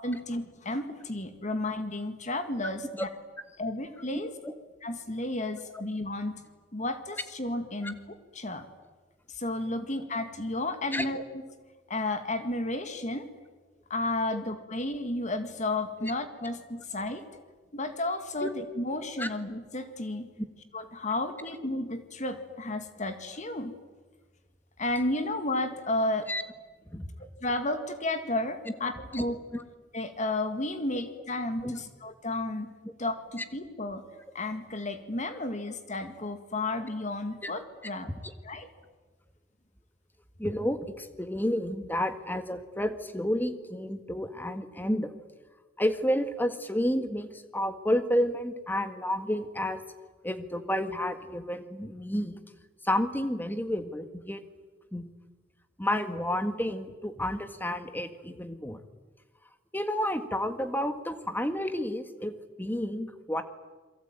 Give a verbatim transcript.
often tip empathy, reminding travelers that every place has layers beyond what is shown in picture. So, looking at your admir- uh, admiration, uh, the way you absorb not just the sight, but also the emotion of the city, showed how deeply the trip has touched you. And you know what? Uh, travel together, I hope they, uh, we make time to slow down, talk to people, and collect memories that go far beyond photograph. You know, explaining that as a trip slowly came to an end. I felt a strange mix of fulfillment and longing as if Dubai had given me something valuable, yet my wanting to understand it even more. You know, I talked about the final days if being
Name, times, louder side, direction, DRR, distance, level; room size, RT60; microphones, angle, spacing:
voice 1, 0.0-3.1 3.6-4.3 4.8-6.4 6.7-8.0 8.3-8.6 9.3-11.2 11.9-13.3 13.9-17.3 17.7-20.3 20.7-23.8 24.8-26.3 27.4-29.4 29.9-34.0 34.3-38.1 38.4-38.7, left 2 dB, 40° left, 8 dB, 2.1 m, -32 dB
voice 2, 40.4-45.1 45.8-49.8 50.2-52.4 52.8-54.4 54.9-55.1 55.8-58.8 59.7-63.4, equal, 10° left, 9 dB, 1.8 m, -30 dB
28.5 x 23.0 x 9.0 m, 1.3 s
head